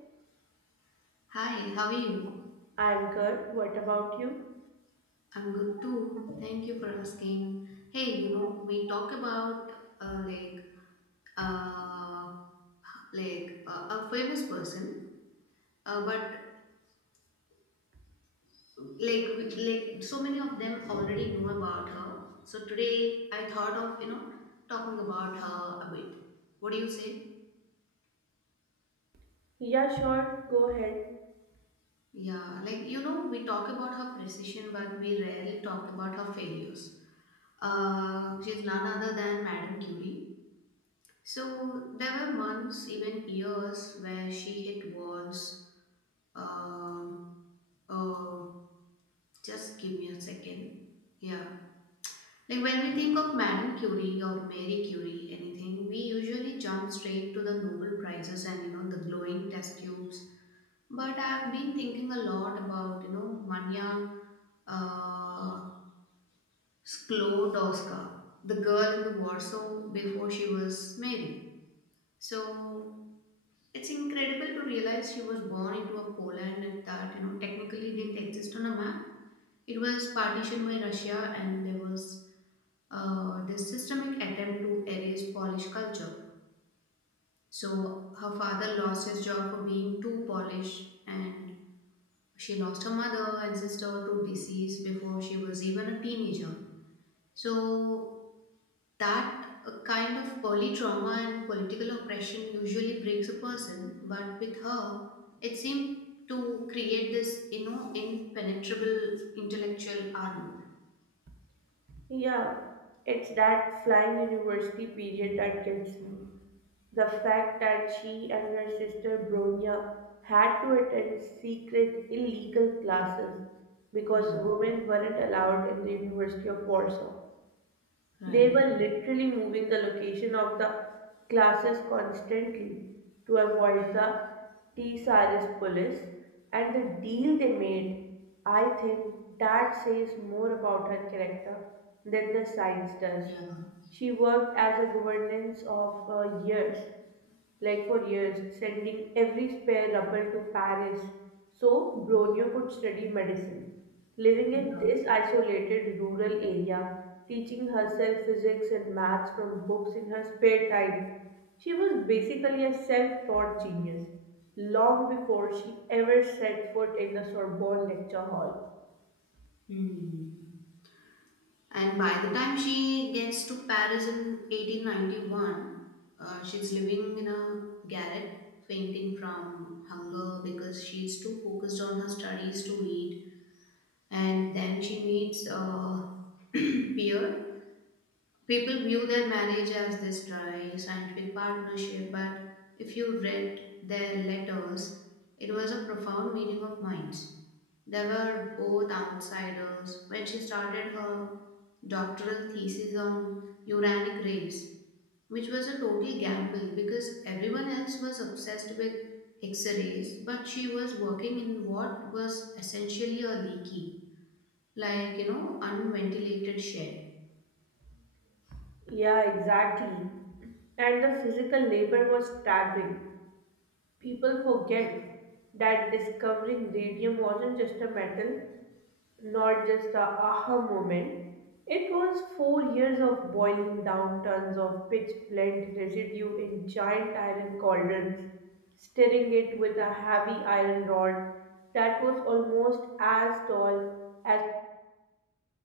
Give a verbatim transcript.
Hi, how are you? I'm good. What about you? I'm good too. Thank you for asking. Hey, you know, we talk about uh, like uh like uh, a famous person, uh, but like we- like so many of them already know about her. So today I thought of you know talking about her a bit. What do you say? Yeah, sure. Go ahead. Yeah, like you know, we talk about her precision, but we rarely talk about her failures. Uh, she's none other than Madame Curie. So there were months, even years, where she hit walls. Um, uh, just give me a second. Yeah. Like when we think of Madame Curie or Mary Curie, anything, we usually jump straight to the Nobel Prizes and you know the glowing test tubes. But I've been thinking a lot about you know Manya uh, Sklodowska, the girl in the Warsaw before she was Mary. So it's incredible to realize she was born into a Poland that you know technically didn't exist on a map. It was partitioned by Russia, and there was uh, this systemic attempt to erase Polish culture. So her father lost his job for being too Polish, and she lost her mother and sister to disease before she was even a teenager. So that uh, kind of early trauma and political oppression usually breaks a person, but with her, it seemed to create this, you know, impenetrable intellectual armor. Yeah, it's that flying university period that gets me. The fact that she and her sister Bronya had to attend secret illegal classes because women weren't allowed in the University of Warsaw. They Right. were literally moving the location of the classes constantly to avoid the Tsarist police, and the deal they made, I think that says more about her character than the science does. Yeah. She worked as a governance of uh, years, like for years, sending every spare ruble to Paris so Bronio could study medicine. Living in Yeah. this isolated rural area, teaching herself physics and maths from books in her spare time, she was basically a self taught genius long before she ever set foot in the Sorbonne lecture hall. Hmm. And by the time she gets to Paris in eighteen ninety-one, uh, she's living in a garret, fainting from hunger because she's too focused on her studies to read. And then she meets uh, Pierre. People view their marriage as this dry scientific partnership, but if you read their letters, it was a profound meeting of minds. They were both outsiders. When she started her doctoral thesis on uranic rays, which was a total gamble because everyone else was obsessed with X rays, but she was working in what was essentially a leaky, like you know, unventilated shed. Yeah, exactly. And the physical labor was staggering. People forget that discovering radium wasn't just a metal, not just a aha moment. It was four years of boiling down tons of pitch blende residue in giant iron cauldrons, stirring it with a heavy iron rod that was almost as tall as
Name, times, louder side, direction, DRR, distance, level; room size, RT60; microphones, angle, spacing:
voice 1, 1.3-2.3 5.3-7.5 7.9-10.5 11.4-12.3 12.8-14.9 15.9-16.2 18.8-22.2 22.5-24.3 24.7-26.0 26.6-27.1 32.1-36.9 37.6-40.2 41.3-45.5 46.3-47.2 47.9-48.5 49.4-50.7 51.2-51.5 52.0-52.1 52.5-60.2 60.9-64.0 64.7-65.6 66.9-68.1 68.4-71.3 72.2-72.8 73.7-79.0 79.7-82.2 82.9-86.1 87.5-91.5 92.4-96.6 97.4-98.0 99.0-99.3 99.6-104.9 105.4-105.9 106.3-110.5 124.2-124.4 128.2-128.5 143.2-143.7 154.5-154.8 169.7-170.5 171.0-171.1 171.7-175.7 176.2-178.2 178.7-183.1 184.1-186.1 186.5-187.4 188.5-192.3 192.8-193.5 193.8-194.9 195.4-197.3 197.9-201.3 201.8-203.3 203.7-204.6 205.3-209.0 209.4-213.9 214.8-217.0 224.7-224.9, left 3 dB, 65° left, 2 dB, 0.6 m, -33 dB
voice 2, 2.8-4.4 29.6-31.0 112.1-112.6 113.1-116.2 116.9-119.9 120.2-121.2 121.4-123.4 123.9-127.1 128.3-130.8 131.3-132.8 133.3-134.2 134.8-136.0 136.5-137.9 138.5-141.6 142.0-143.3 144.0-146.8 147.6-151.0 151.6-153.6 154.2-156.9 157.3-161.0 161.7-164.0 164.6-168.5 218.9-220.1 220.4-220.5 220.8-223.0 224.0-224.9 225.5-228.4 229.2-231.1 231.7-238.1 239.0-241.2 241.7-243.9 244.2-244.4, right 3 dB, 50° right, 5 dB, 0.4 m, -28 dB
4.2 x 2.7 x 2.3 m, 1.0 s
head